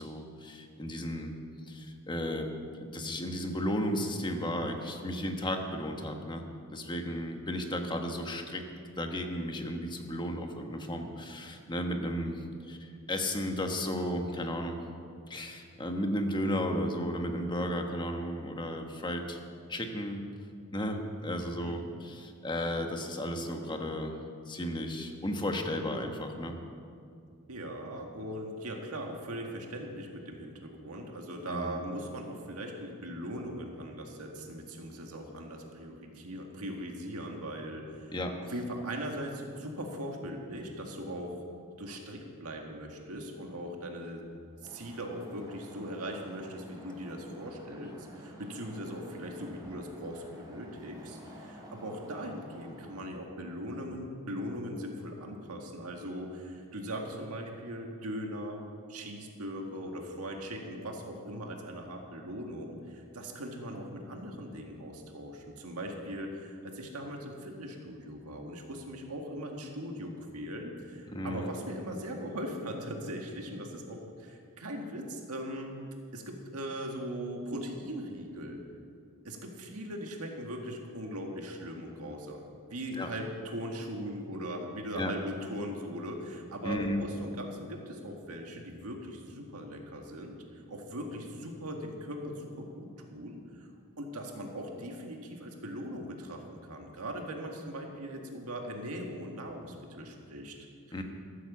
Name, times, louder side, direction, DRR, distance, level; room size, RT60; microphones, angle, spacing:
voice 1, 0.0-1.4 1.7-2.5 2.7-6.4 6.7-8.6 9.0-12.4 12.7-14.8 15.3-19.4 19.7-20.2 20.7-24.2 24.5-26.6 31.5-31.8 38.1-38.3 71.1-71.5 82.9-83.1 85.0-85.1 86.6-87.0 100.9-101.0, equal, 20° left, 4 dB, 1.2 m, -34 dB
voice 2, 27.5-38.2 38.5-41.4 41.8-44.2 44.6-58.6 58.9-75.8 76.1-78.6 79.2-82.4 82.7-93.7 94.0-100.6 100.9-101.0, equal, 75° right, 2 dB, 1.8 m, -40 dB
sound 1, 44.6-53.1, equal, 20° right, 2.9 m, -50 dB
14.0 x 9.3 x 7.3 m, 2.3 s
head